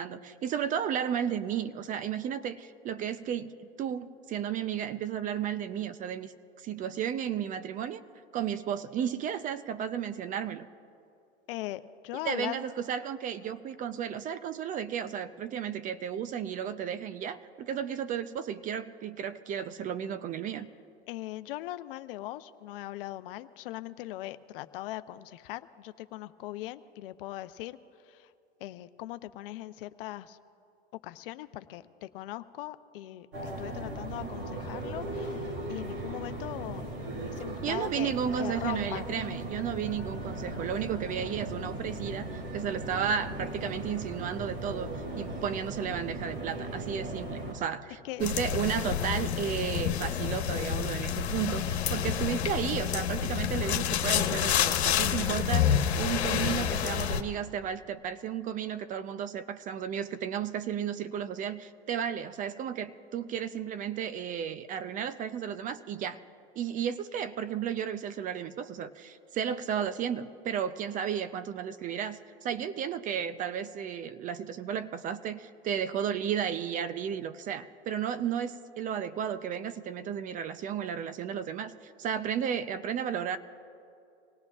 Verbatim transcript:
Y sobre todo hablar mal de mí, o sea, imagínate lo que es que tú, siendo mi amiga, empiezas a hablar mal de mí, o sea, de mi situación en mi matrimonio con mi esposo. Ni siquiera seas capaz de mencionármelo. Eh, yo Y te vengas a hablar excusar con que yo fui consuelo. O sea, ¿el consuelo de qué? O sea, prácticamente que te usan y luego te dejan y ya. Porque es lo que hizo tu ex esposo y quiero, y creo que quieres hacer lo mismo con el mío. Eh, yo hablar mal de vos, no he hablado mal, solamente lo he tratado de aconsejar. Yo te conozco bien y le puedo decir eh, cómo te pones en ciertas ocasiones porque te conozco y estuve tratando de aconsejarlo y en ningún momento hubiese Yo no buscado vi que, ningún que consejo, Noelia, rompan. créeme, yo no vi ningún consejo. Lo único que vi ahí es una ofrecida que se le estaba prácticamente insinuando de todo y poniéndosele bandeja de plata. Así de simple. O sea, Es que fuiste una total eh, facilota, digamos, en ese punto. Porque estuviste ahí, o sea, prácticamente le dijiste que puedes hacer de todo. ¿A ti te importa un comino que seamos amigas? ¿Te, val- te parece un comino que todo el mundo sepa que seamos amigos, que tengamos casi el mismo círculo social? Te vale. O sea, es como que tú quieres simplemente eh, arruinar las parejas de los demás y ya. Y, y eso es que, por ejemplo, yo revisé el celular de mi esposo, o sea, sé lo que estabas haciendo, pero quién sabe y a cuántos más le escribirás. O sea, yo entiendo que tal vez eh, la situación por la que pasaste te dejó dolida y ardida y lo que sea, pero no, no es lo adecuado que vengas y te metas en mi relación o en la relación de los demás. O sea, aprende, aprende a valorar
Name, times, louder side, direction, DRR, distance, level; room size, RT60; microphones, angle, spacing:
voice 1, 0.0-6.3 6.6-8.0 8.3-10.7 12.2-20.7 37.6-66.2 66.6-83.4, right 8 dB, 25° right, 12 dB, 0.5 m, -33 dB
voice 2, 11.5-12.6 21.1-27.8 28.1-28.3 28.6-30.4 31.0-36.9 37.2-38.1 38.4-39.2 48.1-48.3, left 15 dB, 60° left, 12 dB, 0.7 m, -40 dB
sound 1, 33.3-47.5, right 1 dB, 85° right, 4.1 m, -38 dB
sound 2, 48.2-57.2, left 9 dB, 85° left, 1.3 m, -28 dB
26.0 x 18.0 x 2.4 m, 2.6 s
hypercardioid pair, 120°, 31 cm